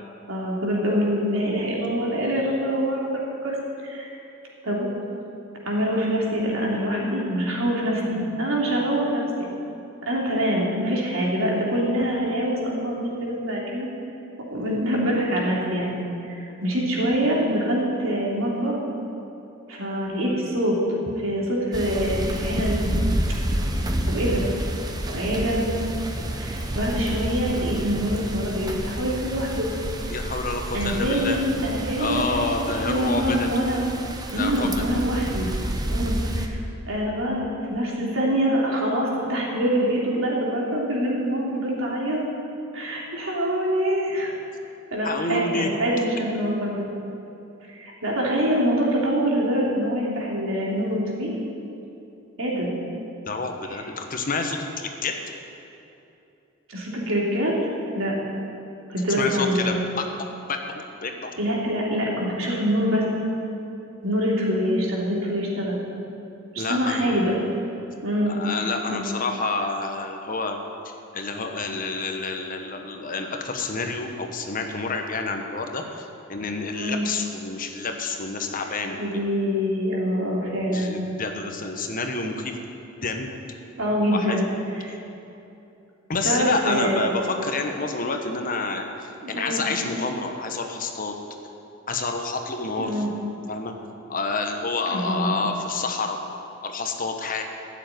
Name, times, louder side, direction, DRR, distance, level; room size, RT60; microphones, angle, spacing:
voice 1, 0.3-3.5 3.8-4.1 4.6-4.9 5.6-9.5 10.1-13.9 14.5-18.8 19.7-20.8 21.2-22.8 24.0-24.5 25.1-25.6 26.4-29.7 30.7-32.5 32.8-33.8 34.3-35.5 35.9-42.2 42.7-44.3 44.9-46.9 47.7-51.3 52.4-52.7 53.7-53.8 56.7-57.7 57.9-58.1 58.9-59.8 61.4-63.0 64.0-65.8 66.5-67.3 68.0-68.4 68.9-69.0 76.7-77.0 79.0-80.9 83.8-84.4 84.7-84.9 86.2-87.1 89.2-89.7 92.8-93.1 94.8-95.4, equal, 90° right, -4 dB, 3.2 m, -25 dB
sound 1, 21.7-36.5, right 1 dB, 20° right, 0.9 m, -29 dB
voice 2, 30.1-31.4 32.0-33.5 34.4-34.7 45.0-45.7 53.3-55.2 59.2-60.1 60.5-61.3 66.6-67.1 68.3-70.6 71.1-79.0 80.7-82.6 83.0-83.3 84.1-84.4 84.9-85.0 86.1-91.1 91.9-93.0 93.5-93.7 94.1-96.2 96.6-97.4, left 3 dB, 40° left, 4 dB, 1.2 m, -28 dB
13.5 x 7.6 x 9.3 m, 2.9 s
head